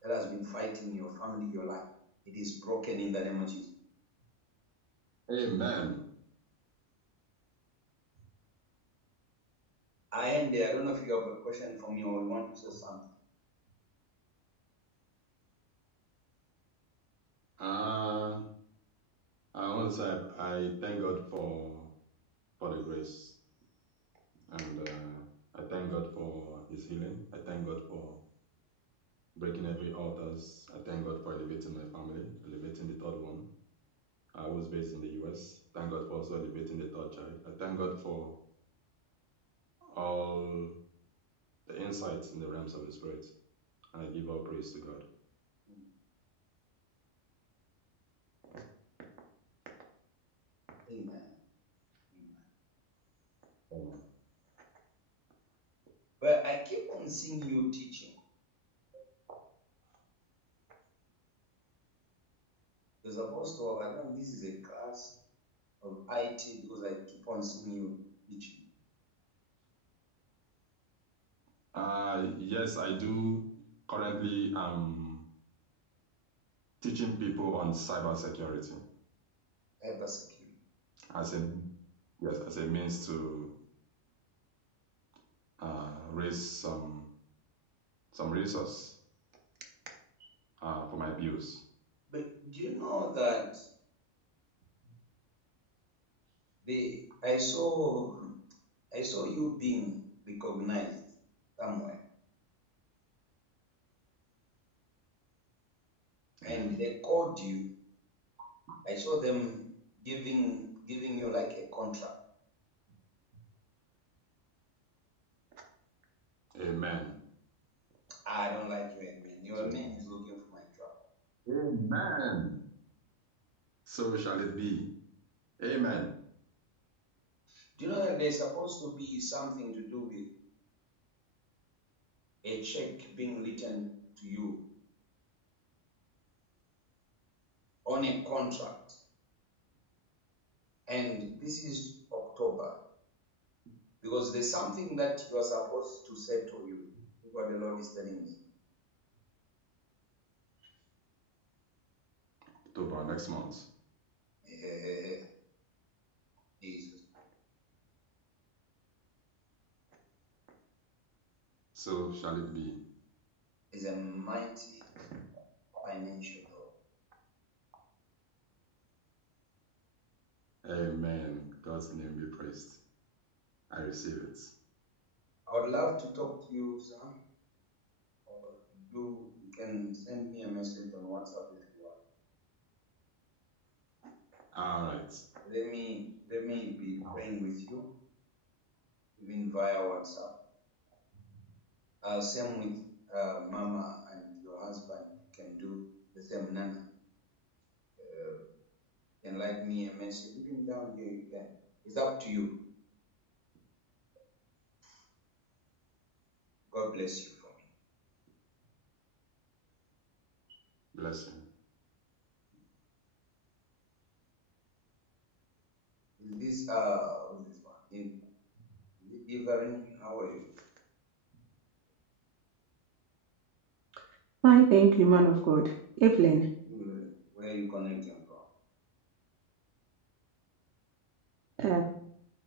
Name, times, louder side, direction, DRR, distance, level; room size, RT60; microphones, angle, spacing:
voice 1, 0.0-1.8 2.3-3.7 10.1-13.0 45.7-45.8 50.9-51.3 52.1-52.3 56.2-58.1 63.0-65.1 65.8-66.9 67.3-67.9 68.3-68.6 79.8-80.2 92.1-93.7 96.6-98.3 98.9-100.0 100.2-101.0 101.6-102.0 106.4-107.6 108.8-109.6 110.0-112.1 118.2-120.9 127.5-130.2 132.4-133.9 134.2-134.5 137.8-139.0 140.9-142.8 144.0-146.8 147.2-148.3 154.4-155.2 156.6-156.9 163.7-164.8 165.8-166.7 175.5-177.1 178.3-179.3 179.6-181.4 181.7-181.9 185.4-187.8 189.2-190.3 192.0-192.7 193.1-195.1 195.4-195.8 196.1-196.8 198.0-198.4 199.2-201.4 201.8-202.5 204.8-205.0 206.7-207.5 216.2-218.1 219.0-220.4 226.7-227.1 227.3-228.4, left 1 dB, 30° right, -1 dB, 1.6 m, -36 dB
voice 2, 5.3-6.0 17.6-18.4 19.5-21.9 22.6-23.3 24.5-25.2 25.5-27.2 27.5-28.2 29.4-33.4 34.3-38.3 39.8-40.7 41.7-43.3 43.9-45.0 48.5-48.6 53.7-54.0 71.7-73.4 73.9-75.2 76.8-78.8 81.1-81.6 82.2-83.5 85.6-87.1 88.1-88.9 90.2-90.3 90.6-91.6 106.4-106.7 108.7-108.8 116.5-117.1 119.6-119.7 121.5-122.6 123.9-124.8 125.6-126.1 152.7-153.6 157.1-157.2 161.7-162.8 165.0-165.2 170.6-172.8 173.7-174.5 184.0-184.1 184.5-185.2 187.0-187.3 191.1-191.3 210.9-211.4, right 5 dB, 85° right, 2 dB, 1.3 m, -37 dB
voice 3, 224.4-225.7 226.0-226.5 231.6-231.8, right 7 dB, 70° right, 3 dB, 0.8 m, -22 dB
9.1 x 4.7 x 2.3 m, 0.65 s
omnidirectional pair, 1.3 m